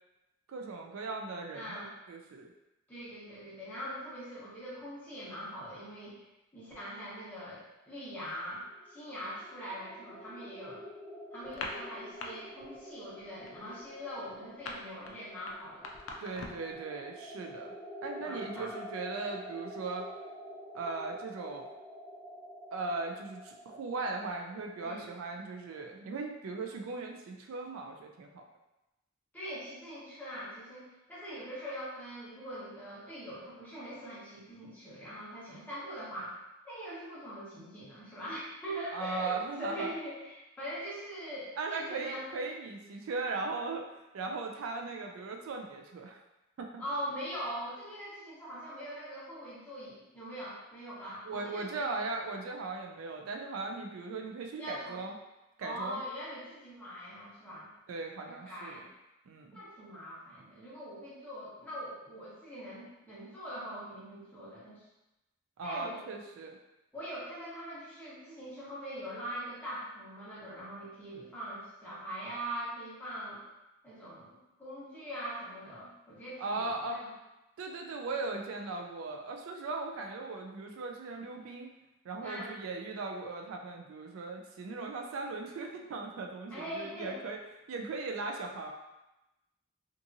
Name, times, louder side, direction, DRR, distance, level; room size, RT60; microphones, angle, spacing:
voice 1, 0.5-1.8 2.1-2.5 16.2-17.7 18.0-20.1 20.7-21.7 22.7-28.4 38.9-39.9 41.6-43.9 44.1-46.2 46.6-46.8 51.3-55.2 55.6-56.0 57.9-58.8 59.3-59.6 65.6-66.6 76.4-77.0 77.6-81.7 82.0-87.4 87.7-88.7, right 3 dB, 80° right, 2 dB, 0.3 m, -38 dB
voice 2, 1.5-1.9 2.9-6.2 6.5-10.8 11.3-15.9 18.2-18.7 24.8-25.1 29.3-36.4 36.6-42.3 46.8-51.8 54.6-55.0 55.6-57.7 58.2-58.9 59.5-64.8 65.6-66.1 66.9-73.4 73.8-77.1 82.2-82.5 86.5-87.2, equal, 10° left, -10 dB, 1.0 m, -42 dB
sound 1, 8.6-25.4, equal, 45° right, 0.8 m, -48 dB
sound 2, 11.4-12.3 12.6-12.9 13.2-16.7, left 3 dB, 70° left, 0.4 m, -42 dB
2.7 x 2.5 x 2.6 m, 0.98 s
head